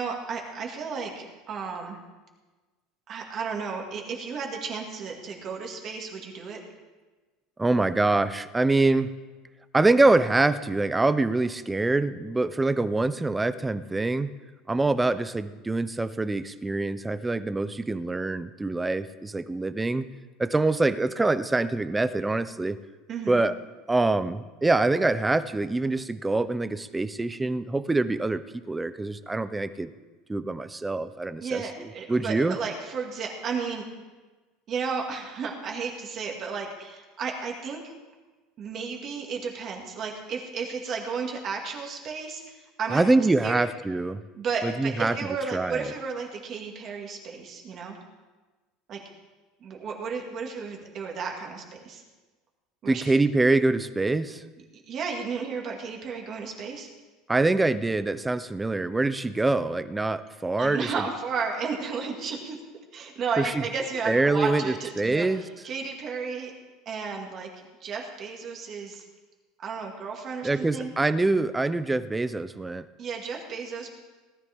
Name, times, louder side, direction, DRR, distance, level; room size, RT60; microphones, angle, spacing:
voice 1, 0.0-2.0 3.1-6.6 23.1-23.4 31.4-33.8 34.7-37.9 38.6-43.0 43.4-43.7 44.3-48.0 48.9-49.0 49.6-52.0 52.8-53.0 54.7-56.9 60.5-62.6 62.9-65.3 65.6-66.5 66.9-67.5 67.8-69.0 69.6-70.9 73.0-73.9, right 5 dB, 30° right, 1 dB, 2.0 m, -33 dB
voice 2, 7.6-9.1 9.7-14.3 14.7-20.1 20.4-22.8 23.3-23.5 23.9-29.9 30.3-31.6 32.1-32.6 42.9-44.2 44.6-45.2 45.5-45.9 52.9-54.4 57.3-60.9 63.4-63.6 64.0-64.6 65.0-65.4 70.4-72.8, right 2 dB, 10° right, 13 dB, 0.4 m, -25 dB
17.5 x 13.0 x 3.5 m, 1.3 s
cardioid pair, 165°, 0 cm